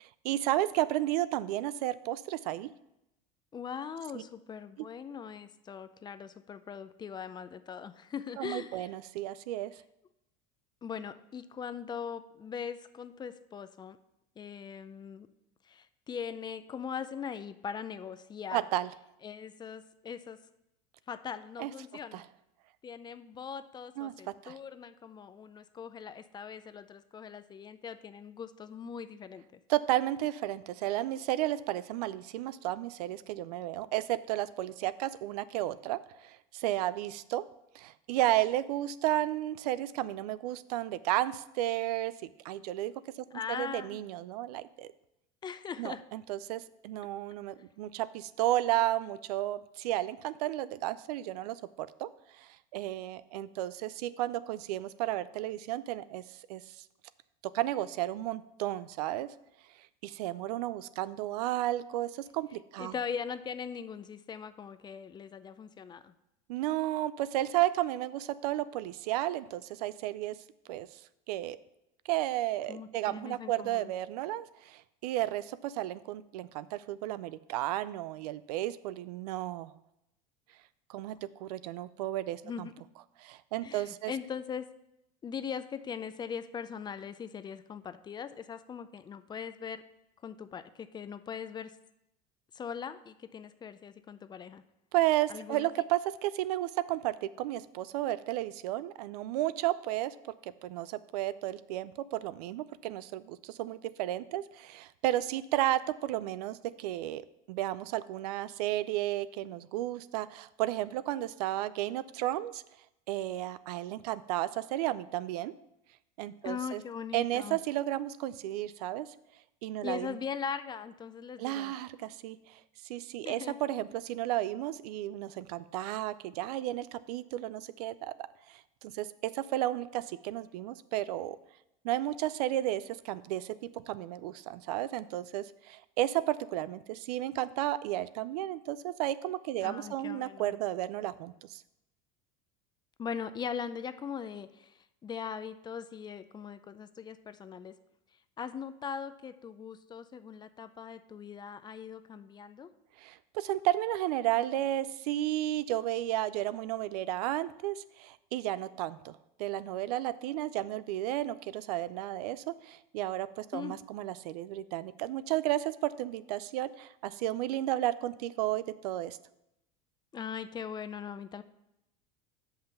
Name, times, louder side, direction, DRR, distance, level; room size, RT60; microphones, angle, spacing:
voice 1, 0.0-2.7 4.1-4.2 4.8-4.9 8.4-9.7 18.5-18.9 21.6-21.7 22.1-22.2 24.0-24.1 24.4-24.6 29.7-37.4 37.7-42.9 43.3-44.9 45.8-52.1 52.4-56.2 56.5-56.6 57.5-59.3 60.0-62.9 66.5-70.4 70.7-71.0 71.3-71.6 72.1-79.8 80.9-82.7 83.2-84.1 94.9-100.1 100.4-107.2 107.5-112.6 113.1-115.5 116.2-116.8 117.1-119.1 119.6-120.2 121.4-122.6 122.9-128.1 128.5-131.4 131.8-133.6 133.9-141.6 153.0-169.2, right 14 dB, 80° right, 16 dB, 0.4 m, -33 dB
voice 2, 3.5-8.9 10.8-14.0 14.4-15.3 15.6-18.6 19.2-20.4 21.1-22.2 22.8-29.6 43.3-44.0 45.4-46.0 62.8-66.1 72.7-73.9 82.4-82.7 83.6-84.7 85.2-89.8 90.2-91.7 92.5-94.6 95.3-95.9 116.4-117.6 119.8-121.7 123.2-123.6 139.6-140.5 143.0-147.7 148.4-152.7 163.5-163.8 170.1-171.4, left 7 dB, 20° left, 12 dB, 0.4 m, -40 dB
5.8 x 5.6 x 6.7 m, 0.83 s
supercardioid pair, 115°, 20 cm